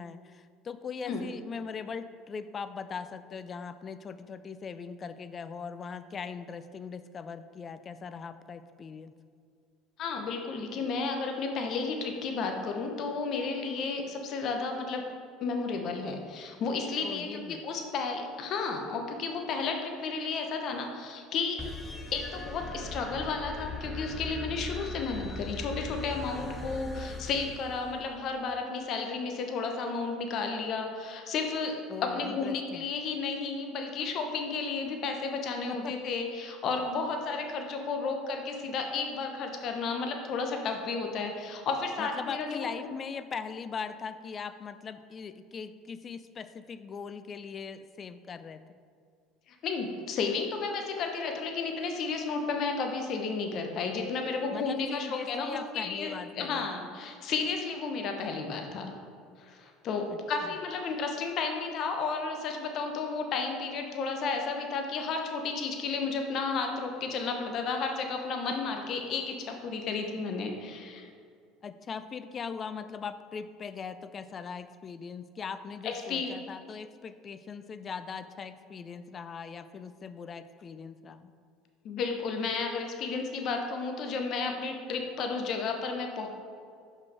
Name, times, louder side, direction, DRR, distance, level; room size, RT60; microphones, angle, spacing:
voice 1, 0.0-9.1 17.0-17.6 31.9-32.8 35.7-36.0 42.0-48.6 54.5-56.7 60.1-60.5 68.5-68.6 71.6-81.3, left 6 dB, 35° left, 12 dB, 0.4 m, -40 dB
voice 2, 10.0-15.0 15.4-21.6 22.1-31.7 32.0-42.7 49.6-58.9 59.4-71.1 75.8-76.3 81.8-86.3, left 4 dB, 55° left, 4 dB, 1.0 m, -32 dB
sound 1, 21.6-28.2, left 2 dB, 15° left, 0.8 m, -40 dB
5.9 x 4.7 x 4.8 m, 2.2 s
hypercardioid pair, 80°, 0 cm